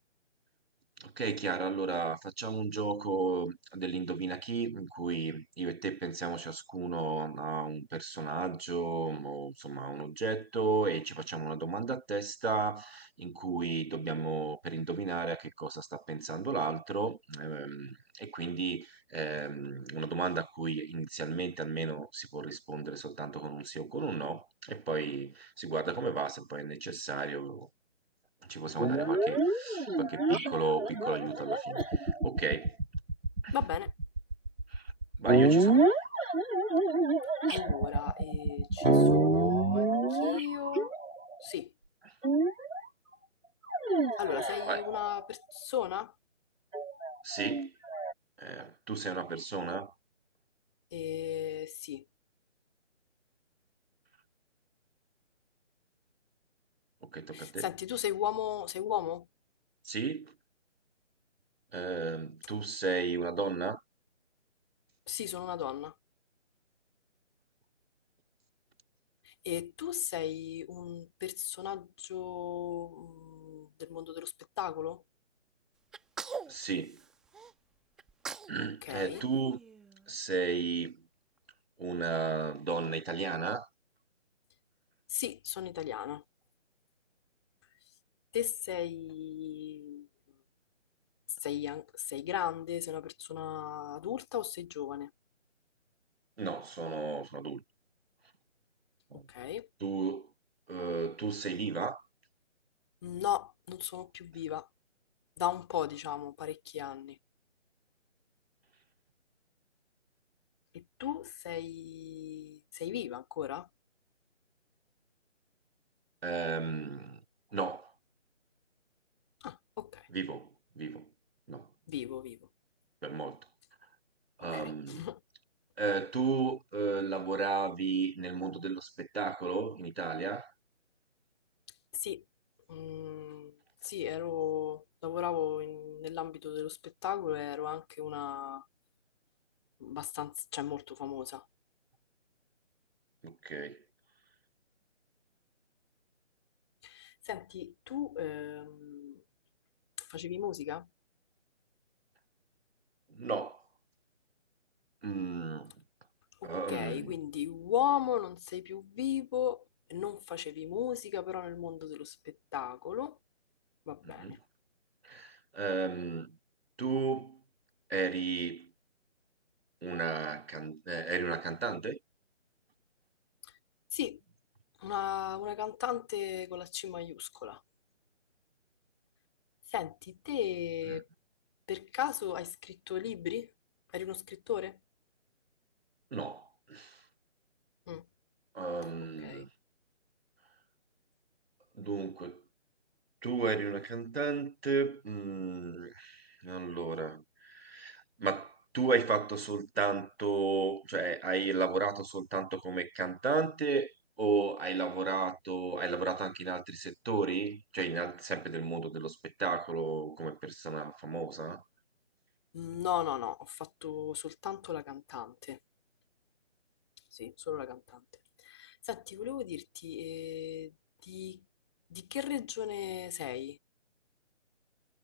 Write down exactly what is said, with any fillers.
Ok, Chiara, allora facciamo un gioco dell'Indovina chi, in cui io e te pensiamo ciascuno a un personaggio o insomma a un oggetto e ci facciamo una domanda a testa in cui dobbiamo per indovinare a che cosa sta pensando l'altro ehm, e quindi ehm, una domanda a cui inizialmente almeno si può rispondere soltanto con un sì o con un no e poi si guarda come va, se poi è necessario ci possiamo dare qualche, qualche piccolo, piccolo aiuto alla fine. Ok, Va bene. vai, io ci sono. Allora, eh, ci sono anch'io. Sì. Allora, sei Vai. una persona? Sì, eh, tu sei una persona? Eh, sì. Ok, tocca a te. Senti, tu sei uomo? Sei uomo? Sì, eh, tu sei una donna? Sì, sono una donna. E tu sei un personaggio mm, del mondo dello spettacolo? Sì. Ok. Eh, tu sei una donna italiana? Sì, sono italiana. Te sei... Sei, an- sei grande? Sei una persona adulta o sei giovane? No, sono, sono adulto. Ok. Tu, eh, tu sei viva? No, non sono più viva. Da un po', diciamo, parecchi anni. E tu sei... sei viva ancora? Ehm, no, Ah, ok. vivo, vivo, no, Vivo, vivo. per molto. Bene. Um, eh, tu eh, lavoravi nel mondo dello spettacolo in Italia? Sì, mm, sì, ero... lavoravo in- nell'ambito dello spettacolo e ero anche una... abbastanza... cioè molto famosa. Ok. Senti, tu ehm, facevi musica? No. Mm, Ok, um, quindi uomo, non sei più vivo, non facevi musica, però nel mondo dello spettacolo, va mhm. bene. Ehm, tu eri una, can- eh, eri una cantante? Sì, una, una cantante con la C maiuscola. Senti, Mm. te per caso hai scritto libri? Eri uno scrittore? No. Mm, ok. Um, dunque, tu eri una cantante, mm, allora, ma tu hai fatto soltanto, cioè hai lavorato soltanto come cantante o hai lavorato, hai lavorato anche in altri settori? Cioè in al- sempre del mondo dello spettacolo come persona famosa? No, no, no, ho fatto soltanto la cantante. Sì, solo la cantante. Senti, volevo dirti, eh, di, di che regione sei?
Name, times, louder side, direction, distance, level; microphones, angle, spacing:
voice 1, 1.0-27.7 28.5-32.7 33.4-33.5 34.7-34.8 35.2-35.9 44.7-44.8 47.2-47.7 48.4-49.9 57.0-57.7 59.8-60.3 61.7-63.8 76.5-77.0 78.5-79.6 80.1-81.0 81.8-83.7 96.4-97.6 99.1-99.3 99.8-100.3 100.7-102.0 116.2-117.2 117.5-117.9 120.1-120.5 120.8-121.1 121.5-121.7 123.0-123.4 124.4-125.0 125.8-130.5 143.2-143.8 153.1-153.6 155.0-155.7 156.4-157.2 164.0-164.4 165.0-166.4 166.8-167.4 167.9-168.7 169.8-172.0 180.9-181.0 186.1-187.0 188.5-189.5 191.7-192.4 193.2-203.9 204.2-211.6, right 4 dB, 55° right, 2.7 m, -34 dB
sound 1, 28.8-41.4 42.2-42.8 43.7-45.2 46.7-48.1, right 2 dB, 90° right, 2.9 m, -28 dB
voice 2, 33.5-33.9 37.5-40.9 41.4-41.7 44.2-46.1 50.9-52.0 57.3-59.3 65.1-65.9 69.2-75.0 78.8-79.3 85.1-86.2 88.3-90.1 91.4-95.1 99.3-99.7 103.0-104.7 105.4-107.2 110.7-113.7 119.4-120.1 121.9-122.5 124.5-125.2 132.0-132.2 132.7-133.6 133.8-138.6 139.8-141.4 146.8-149.2 150.0-150.9 156.4-159.6 159.9-163.2 163.9-164.4 173.9-174.2 174.8-177.6 179.7-181.1 181.7-183.5 183.9-184.8 187.9-188.1 189.2-189.5 212.5-215.6 217.1-218.0 218.4-220.8 221.0-221.5 221.9-223.6, left 11 dB, 20° left, 2.4 m, -36 dB
Sneeze, 75.9-77.5 78.0-78.6 78.8-80.3, right 5 dB, ahead, 1.0 m, -43 dB
figure-of-eight pair, 155°, 37 cm